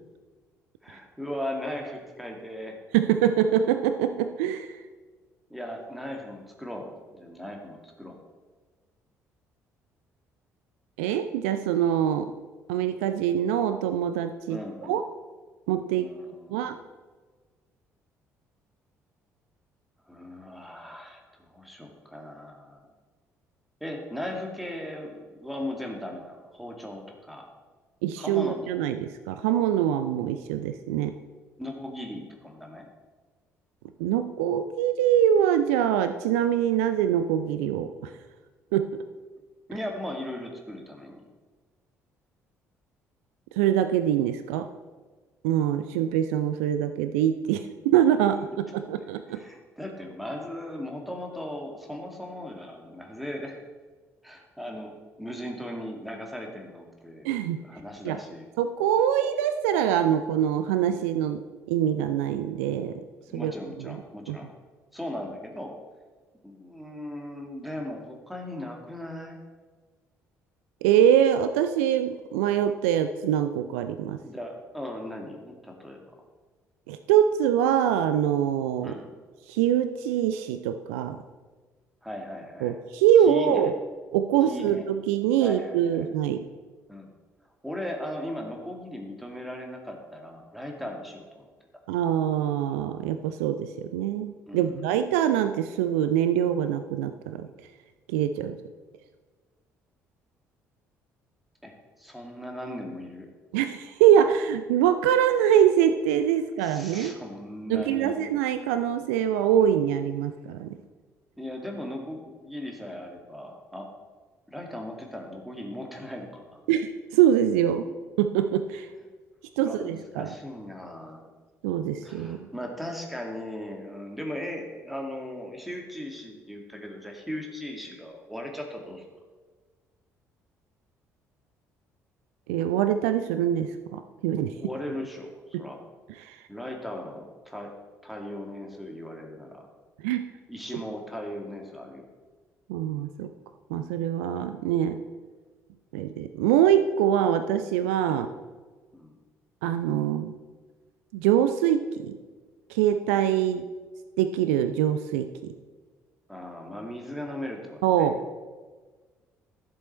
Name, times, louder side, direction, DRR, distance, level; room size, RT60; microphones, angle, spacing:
voice 1, 0.8-2.8 5.5-8.2 14.5-15.0 15.9-16.6 20.1-22.9 23.8-27.5 28.2-28.7 31.6-32.9 39.7-41.2 49.3-53.6 54.2-57.3 57.6-58.5 63.3-64.5 64.9-65.8 66.4-69.4 74.2-76.0 78.8-79.1 82.0-82.8 83.3-83.7 84.5-84.8 85.4-86.1 86.9-87.1 87.6-91.5 94.5-94.8 101.6-103.3 106.6-108.2 111.4-113.9 114.5-116.6 119.6-121.3 122.0-129.0 134.5-135.8 136.5-137.7 138.0-139.6 140.5-142.1 148.1-148.3 148.9-149.2 156.3-158.2, left 1 dB, ahead, 1 dB, 2.2 m, -38 dB
voice 2, 2.9-4.8 11.0-12.3 12.7-14.6 14.9-15.0 15.7-16.1 16.5-16.8 28.0-31.1 34.0-38.1 38.7-38.9 43.6-44.7 45.4-49.4 57.2-57.6 58.0-58.2 58.6-61.4 61.7-62.9 63.3-63.5 63.8-64.0 64.3-64.4 70.8-74.2 76.9-78.9 79.5-81.2 82.6-83.7 84.1-86.5 91.9-97.5 98.1-98.6 103.5-107.2 107.7-110.7 116.7-117.8 118.2-118.9 119.6-120.3 121.6-122.5 132.5-134.5 135.5-135.6 136.2-136.4 140.0-140.3 142.7-143.3 143.7-145.0 145.9-148.3 149.6-150.3 151.1-152.1 152.7-153.6 154.2-155.5 157.8-158.2, right 10 dB, 65° right, 10 dB, 0.4 m, -24 dB
13.0 x 7.2 x 4.4 m, 1.4 s
figure-of-eight pair, 50°, 8 cm